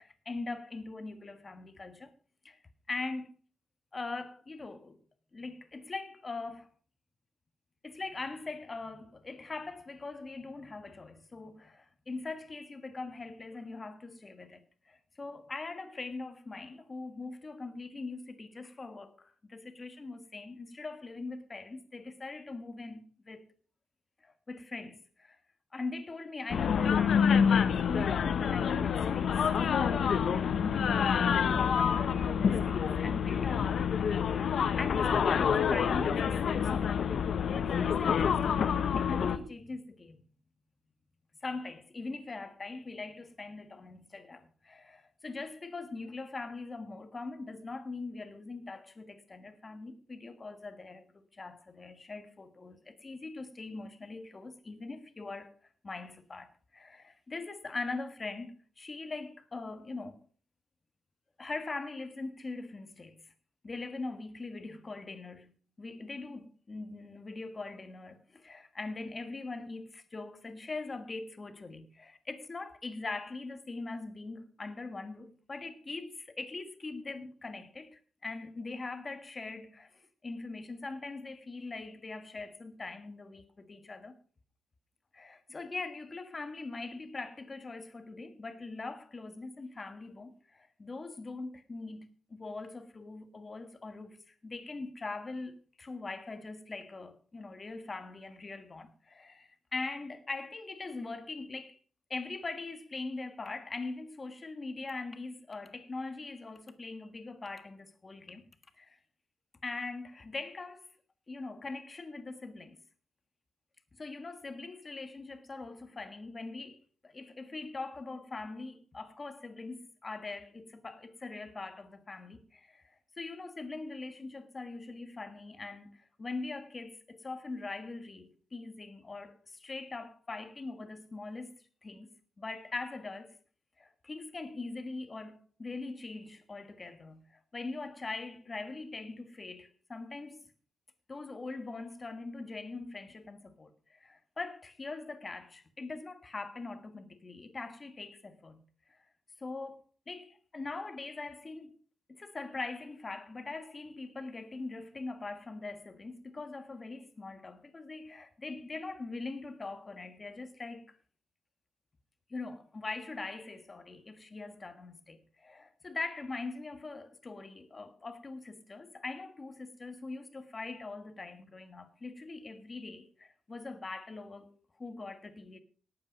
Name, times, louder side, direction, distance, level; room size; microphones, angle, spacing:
voice 1, 0.0-2.1 2.4-2.6 2.9-3.4 3.9-5.0 5.3-6.7 7.8-23.4 24.2-25.4 25.7-40.2 41.4-55.5 55.8-60.2 61.4-63.3 63.6-84.2 85.1-101.8 102.1-108.5 108.8-109.0 109.6-110.9 111.3-112.8 114.0-131.6 131.8-133.3 133.8-140.5 141.1-148.6 148.9-149.0 149.4-151.8 152.1-161.0 162.3-175.6, left 3 dB, 25° left, 1.6 m, -42 dB
sound 1, 26.5-39.4, left 7 dB, 50° left, 1.0 m, -27 dB
18.5 x 8.7 x 5.2 m
wide cardioid pair, 150°, 0 cm